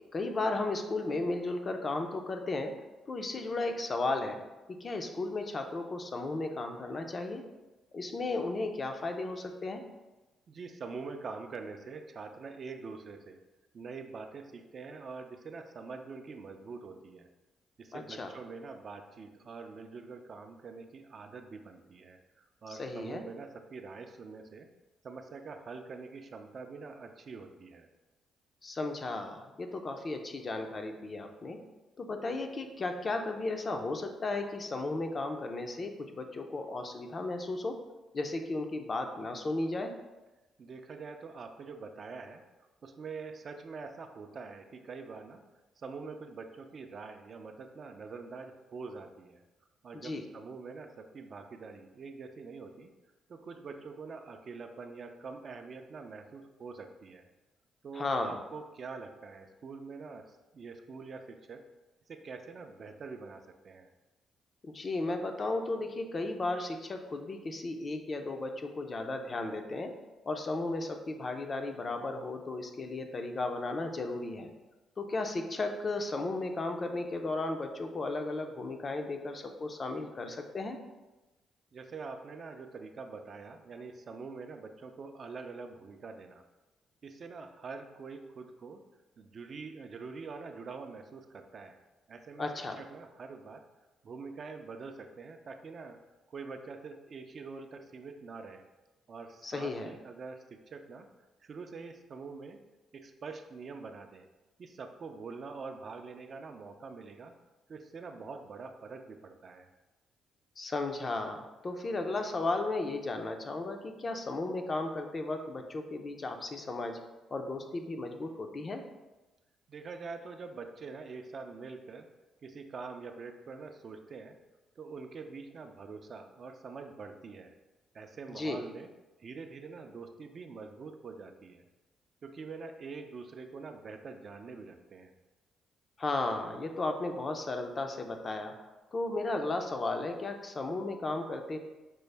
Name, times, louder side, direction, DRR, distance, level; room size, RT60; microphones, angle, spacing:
voice 1, 0.1-2.7 3.1-4.4 4.8-7.4 7.9-9.8 17.9-18.3 22.7-23.2 28.6-31.6 32.0-37.8 38.1-39.9 49.9-50.2 57.9-58.4 64.6-69.9 70.3-74.5 75.0-80.8 92.4-92.8 99.4-99.9 110.6-117.0 117.3-118.8 128.3-128.6 136.0-141.6, left 2 dB, 35° left, 5 dB, 0.4 m, -35 dB
voice 2, 10.5-13.4 13.7-17.3 17.8-22.2 22.6-24.7 25.0-27.9 40.6-42.4 42.8-45.4 45.8-49.4 49.8-52.9 53.3-57.2 57.8-61.6 62.1-63.9 81.7-86.4 87.0-88.8 89.2-91.8 92.1-92.5 92.8-93.6 94.0-96.0 96.3-98.6 99.1-101.1 101.4-102.6 102.9-104.3 104.6-107.3 107.7-109.7 119.7-122.1 122.4-124.3 124.8-127.5 127.9-128.9 129.2-131.6 132.2-135.1, right 4 dB, 50° right, 5 dB, 0.4 m, -45 dB
5.2 x 2.0 x 3.3 m, 1.1 s
cardioid pair, 90°, 0 cm